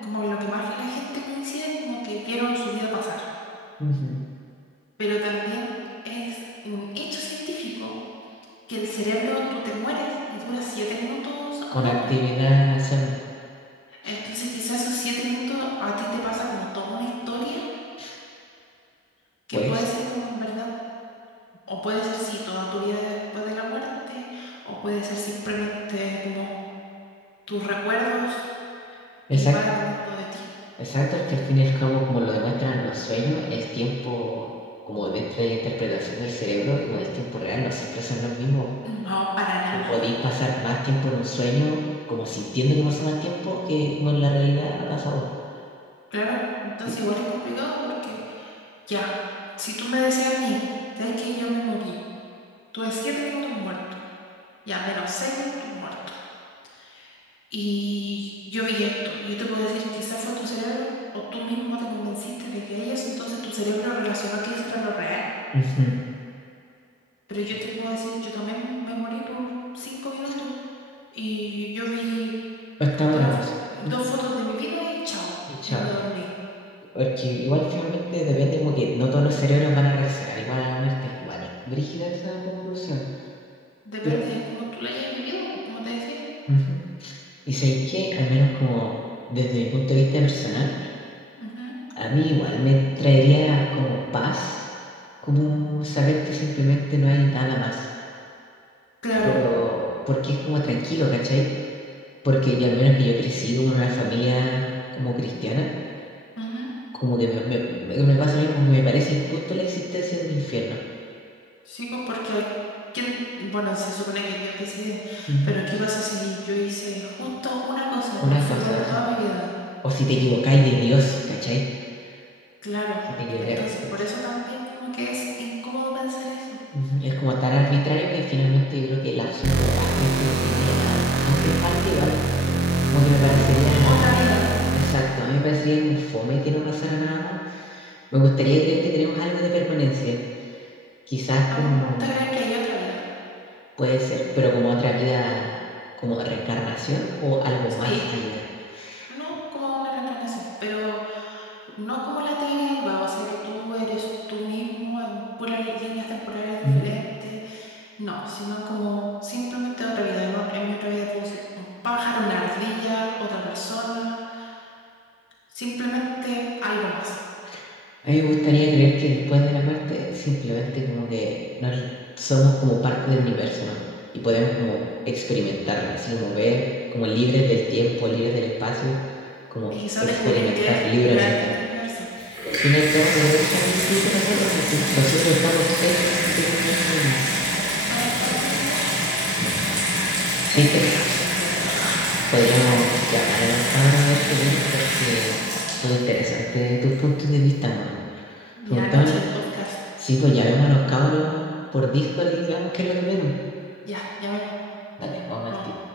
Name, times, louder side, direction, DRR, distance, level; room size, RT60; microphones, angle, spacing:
voice 1, 0.0-3.2 5.0-5.7 6.0-8.0 8.7-12.1 14.0-17.7 19.5-20.7 21.7-26.6 27.5-28.4 29.3-30.5 38.8-39.9 46.1-48.6 48.9-49.1 49.6-50.6 51.0-51.9 52.7-53.8 54.7-56.1 56.8-57.1 57.5-65.2 67.3-70.5 71.1-72.3 73.0-73.4 73.7-75.4 75.7-76.3 83.8-86.2 91.4-91.7 99.0-99.4 106.4-106.7 111.6-112.4 112.9-119.5 122.6-126.6 133.3-133.5 133.8-134.4 141.5-143.0 147.8-148.1 149.1-164.6 165.5-167.1 179.7-182.1 187.8-188.9 190.5-192.1 198.6-199.3 199.5-199.8 203.9-204.5 205.5-205.7, equal, 65° left, -4 dB, 1.8 m, -28 dB
voice 2, 3.8-4.2 11.7-13.1 14.0-14.2 18.0-18.2 19.5-19.8 29.3-29.6 30.8-34.5 34.9-38.7 39.9-41.8 42.1-45.3 46.9-47.0 65.5-65.9 72.8-73.5 73.8-73.9 75.5-75.9 76.9-83.1 84.0-84.2 86.5-87.2 87.5-89.0 89.3-90.9 92.0-94.6 95.2-97.9 99.2-101.5 102.2-105.7 107.0-110.8 115.3-115.6 118.2-119.0 119.8-121.7 123.3-123.9 126.7-132.6 132.9-134.0 134.7-140.2 141.1-142.1 143.8-145.6 146.0-148.4 148.7-149.1 156.6-157.0 167.4-167.7 168.0-171.9 172.2-173.9 174.1-174.8 175.1-176.6 176.9-179.0 179.5-179.7 180.2-181.5 182.2-187.2 189.4-189.7 190.2-190.8 192.3-195.4 195.8-199.2 200.0-203.4 205.0-205.7, equal, 30° left, -1 dB, 0.9 m, -22 dB
sound 1, 129.4-135.2, right 2 dB, 50° right, 0.5 m, -22 dB
Water tap faucet / Bathtub (filling or washing), 182.1-196.1 196.9-197.0, equal, 20° right, 1.5 m, -24 dB
10.0 x 9.5 x 3.1 m, 2.5 s
head